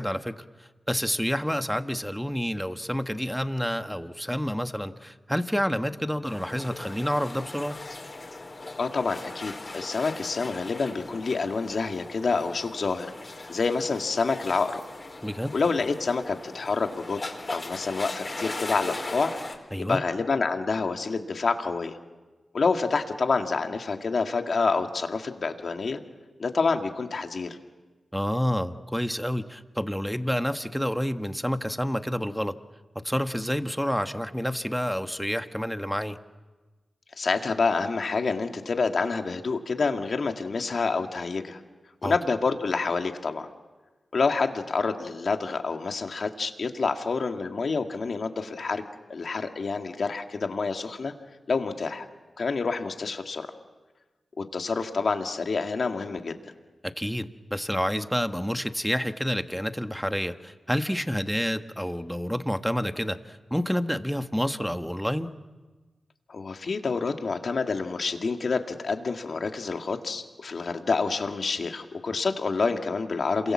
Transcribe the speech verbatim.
على فكرة، بس السياح بقى ساعات بيسألوني لو السمكة دي آمنة أو سامة مثلًا، هل في علامات كده أقدر ألاحظها تخلّيني أعرف ده بسرعة؟ آه طبعًا أكيد، السمك السام غالبًا بيكون ليه ألوان زاهية كده أو شوك ظاهر، زي مثلًا السمك العقرب، بجد؟ ولو لقيت سمكة بتتحرك ببطء أو مثلًا واقفة كتير كده على القاع، يبقى أيوه. غالبًا عندها وسيلة دفاع قوية، ولو فتحت طبعًا زعانفها كده فجأة أو اتصرفت بعدوانية، ده طبعًا بيكون تحذير. آه، كويس أوي. طب لو لقيت بقى نفسي كده قريب من سمكة سامة كده بالغلط، أتصرف إزاي بسرعة عشان أحمي نفسي بقى أو السياح كمان اللي معايا؟ ساعتها بقى أهم حاجة إن أنت تبعد عنها بهدوء كده من غير ما تلمسها أو تهيجها، حاضر. ونبه برضه اللي حواليك طبعًا، ولو حد اتعرض للدغ أو مثلًا خدش يطلع فورًا من المَيّة وكمان ينضف الحرج الحرق يعني الجرح كده بمَيّة سخنة لو متاح، وكمان يروح المستشفى بسرعة، والتصرف طبعًا السريع هنا مهم جدًا. أكيد، بس لو عايز بقى أبقى مرشد سياحي كده للكائنات البحرية، هل في شهادات أو دورات معتمدة كده ممكن أبدأ بيها في مصر أو أونلاين؟ هو في دورات معتمدة للمرشدين كده بتتقدم في مراكز الغطس وفي الغردقة وشرم الشيخ، وكورسات أونلاين كمان بالعربي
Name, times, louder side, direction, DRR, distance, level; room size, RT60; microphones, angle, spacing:
voice 1, 0.0-7.8 15.2-15.5 19.7-20.0 28.1-32.5 33.0-36.2 42.0-42.1 56.8-65.3, equal, ahead, 8 dB, 1.5 m, -29 dB
sound 1, 6.2-19.5, left 2 dB, 45° left, 4.4 m, -39 dB
voice 2, 8.8-13.1 13.5-14.8 15.5-17.2 17.5-19.3 19.8-21.9 22.5-26.0 26.4-27.6 37.2-41.6 42.0-43.5 44.1-48.8 49.1-51.1 51.5-52.1 52.4-53.5 54.4-56.5 66.3-73.5, left 4 dB, 65° left, 5 dB, 2.1 m, -28 dB
27.5 x 24.0 x 7.4 m, 1.3 s
cardioid pair, 40°, 0 cm